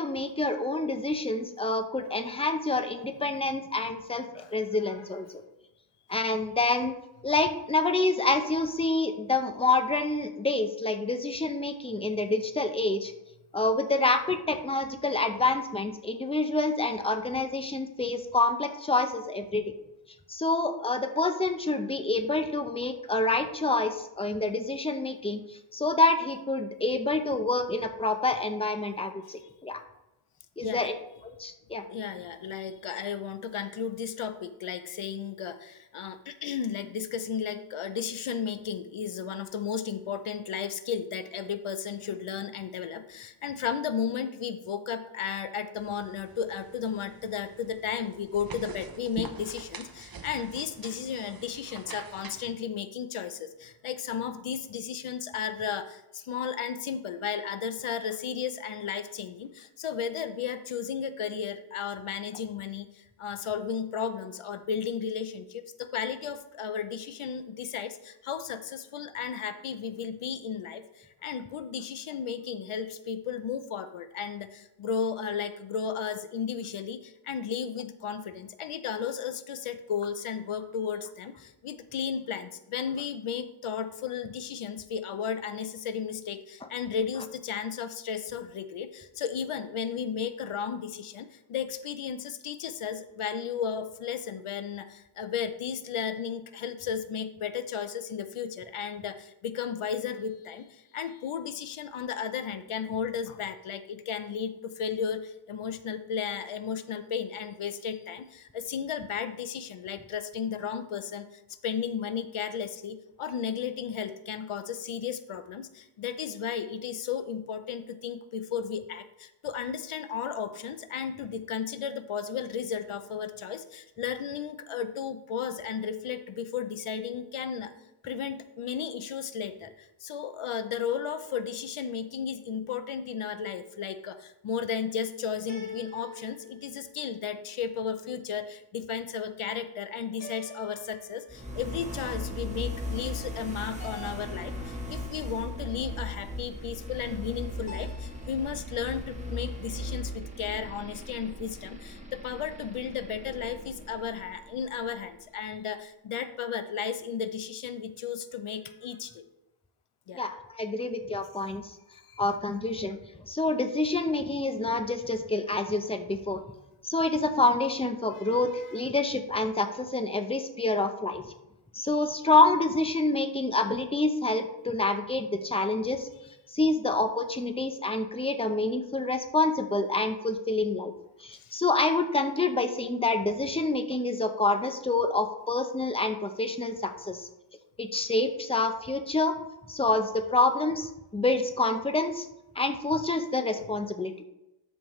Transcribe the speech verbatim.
to make your own decisions uh, could enhance your independence and self resilience also. And then, like nowadays, as you see the modern days, like decision making in the digital age, uh, with the rapid technological advancements, individuals and organizations face complex choices every day. So uh, the person should be able to make a right choice uh, in the decision making, so that he could able to work in a proper environment, I would say. Yeah. Is there Yeah, any points? Yeah. yeah, yeah. Like I want to conclude this topic, like saying, uh, uh, like discussing, like uh, decision making is one of the most important life skill that every person should learn and develop. And from the moment we woke up at, at the morning to uh, to the mo- to the to the time we go to the bed, we make decisions, and these decision decisions are constantly making choices. Like some of these decisions are uh, small and simple, while others are uh, serious and life changing. So, whether we are choosing a career or managing money, uh, solving problems, or building relationships, the quality of our decision decides how successful and happy we will be in life. And good decision making helps people move forward and grow, uh, like grow us individually and live with confidence. And it allows us to set goals and work towards them with clean plans. When we make thoughtful decisions, we avoid unnecessary mistake and reduce the chance of stress or regret. So even when we make a wrong decision, the experiences teaches us value of lesson when uh, where this learning helps us make better choices in the future and uh, become wiser with time. And poor decision on the other hand can hold us back, like it can lead to failure, emotional pla- emotional pain, and wasted time. A single bad decision, like trusting the wrong person, spending money carelessly, or neglecting health, can cause us serious problems. That is why it is so important to think before we act, to understand all options, and to de- consider the possible result of our choice. Learning uh, to pause and reflect before deciding can prevent many issues later. So uh, the role of uh, decision making is important in our life, like uh, more than just choosing between options. It is a skill that shape our future, defines our character, and decides our success. Every choice we make leaves a mark on our life. If we want to live a happy, peaceful, and meaningful life, we must learn to make decisions with care, honesty, and wisdom. The power to build a better life is our ha- in our hands, and uh, that power lies in the decision we choose to make each day. Yeah. Yeah, I agree with your points or conclusion. So, decision making is not just a skill, as you said before. So, it is a foundation for growth, leadership, and success in every sphere of life. So, strong decision making abilities help to navigate the challenges, seize the opportunities, and create a meaningful, responsible, and fulfilling life. So, I would conclude by saying that decision making is a cornerstone of personal and professional success. It shapes our future, solves the problems, builds confidence, and fosters the responsibility.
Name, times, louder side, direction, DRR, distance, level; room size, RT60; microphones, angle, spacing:
voice 1, 0.0-4.2 4.5-5.3 6.1-7.0 7.2-13.1 13.5-19.6 20.3-29.8 30.6-30.9 31.2-31.8 160.2-161.8 162.2-163.0 163.3-166.4 166.8-171.2 171.7-176.1 176.5-180.9 181.2-187.3 187.8-189.3 189.7-192.3 192.6-194.1, left 2 dB, 10° left, 7 dB, 0.7 m, -27 dB
voice 2, 31.9-111.3 111.6-127.7 128.0-159.2 160.1-160.2 161.9-162.2 168.1-168.4 181.3-181.6 192.9-193.0, left 7 dB, 85° left, 11 dB, 0.7 m, -34 dB
sound 1, 45.7-52.4, right 5 dB, 45° right, 0.9 m, -45 dB
sound 2, 131.1-131.7 135.5-137.5 140.2-141.6 143.8-145.0 147.7-148.6, left 3 dB, 35° left, 2.9 m, -47 dB
sound 3, 141.3-155.2, left 1 dB, 15° right, 1.4 m, -38 dB
12.5 x 5.4 x 3.1 m, 0.92 s
wide cardioid pair, 85°, 49 cm